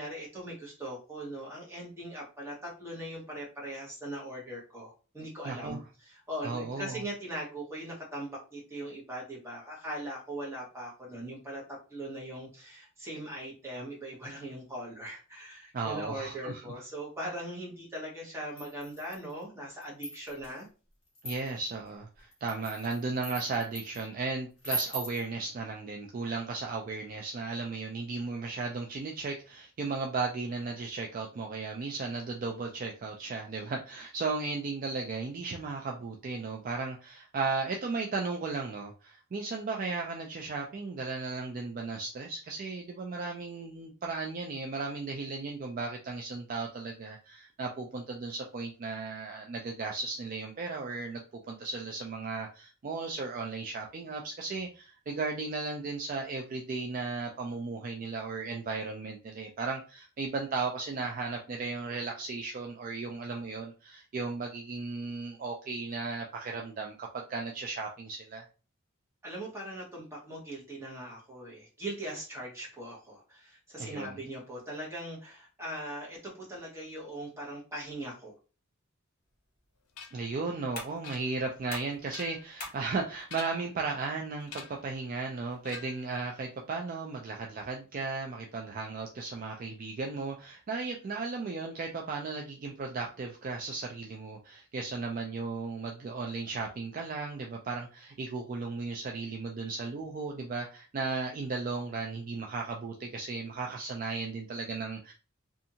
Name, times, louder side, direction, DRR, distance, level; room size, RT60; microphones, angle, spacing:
voice 1, 0.0-20.7 69.2-78.3, right 1 dB, 15° right, -4 dB, 1.0 m, -40 dB
voice 2, 5.4-5.8 6.4-7.0 15.7-16.6 21.2-51.2 51.5-68.5 73.8-74.2 80.1-105.1, right 4 dB, 40° right, 1 dB, 0.3 m, -35 dB
sound 1, 18.6-19.3 19.8-20.5 21.2-21.7 22.3-24.0 24.6-25.2, right 1 dB, 25° left, 1.2 m, -39 dB
sound 2, 79.2-86.2, left 2 dB, 45° left, 1.0 m, -50 dB
sound 3, 80.0-80.3 81.0-81.6 82.0-82.6 83.2-83.8 84.5-84.9 85.6-86.1, left 6 dB, 85° left, 0.5 m, -47 dB
2.6 x 2.4 x 2.7 m, 0.35 s
head